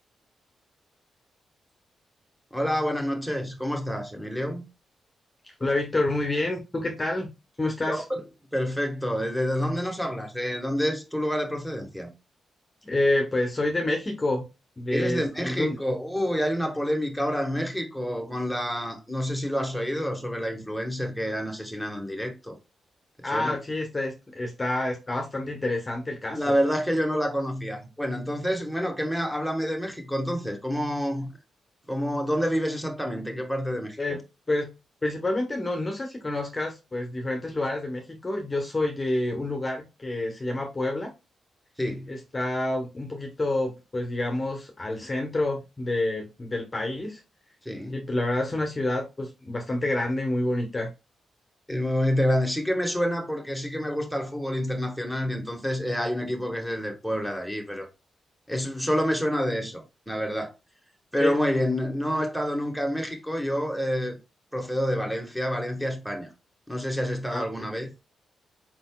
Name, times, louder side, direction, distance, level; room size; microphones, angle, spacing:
voice 1, 2.5-4.6 7.9-8.2 8.5-12.1 14.9-22.6 23.2-23.6 26.3-31.3 31.9-34.2 41.8-42.1 47.6-48.1 51.7-57.9 58.5-60.5 61.1-64.2 64.5-66.3 66.7-67.9, equal, ahead, 1.4 m, -28 dB
voice 2, 5.6-7.3 7.6-8.0 12.8-14.5 14.8-15.8 23.2-26.5 34.0-34.2 34.5-34.7 35.0-41.1 42.1-47.2 47.9-50.9 61.2-61.4 67.3-67.4, left 2 dB, 25° left, 0.9 m, -28 dB
4.6 x 4.0 x 2.2 m
cardioid pair, 80°, 0 cm